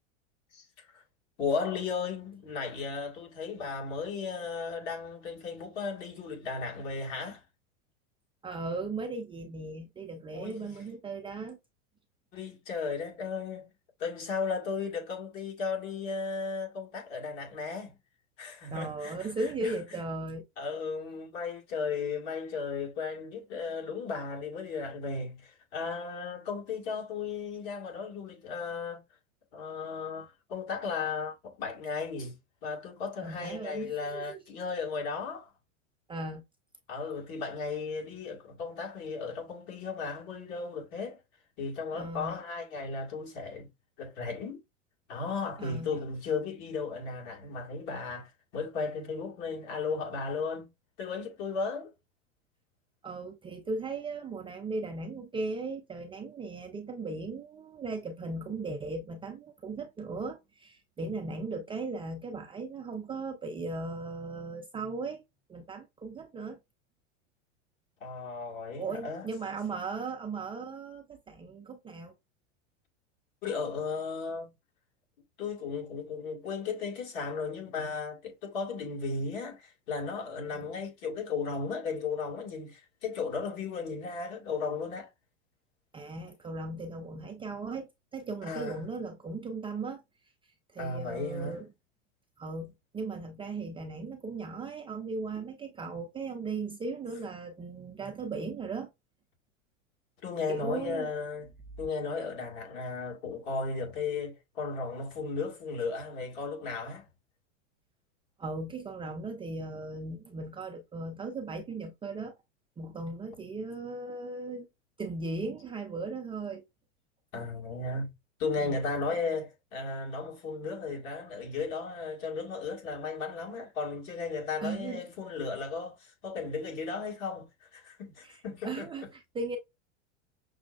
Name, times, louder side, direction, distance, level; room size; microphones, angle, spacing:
voice 1, 0.5-1.0 1.4-7.4 10.3-10.8 12.3-13.7 14.0-18.0 18.4-20.0 20.6-29.0 29.5-35.5 36.9-41.2 41.6-43.7 44.0-44.6 45.1-50.7 51.0-51.9 68.0-69.3 73.4-74.5 75.4-85.1 88.5-88.8 90.8-91.6 100.2-101.5 101.8-107.0 117.3-118.1 118.4-128.9, left 4 dB, 55° left, 1.9 m, -35 dB
voice 2, 8.4-11.6 18.7-20.4 33.2-34.4 36.1-36.4 41.9-42.4 45.6-45.9 53.0-65.2 65.5-66.6 68.8-72.1 80.5-80.7 85.9-90.0 90.7-91.7 92.4-98.9 100.5-101.1 108.4-112.3 112.8-114.7 115.0-116.6 118.6-118.8 124.6-125.0 128.2-129.6, right 3 dB, 15° right, 0.4 m, -37 dB
6.1 x 2.0 x 2.4 m
hypercardioid pair, 105°, 38 cm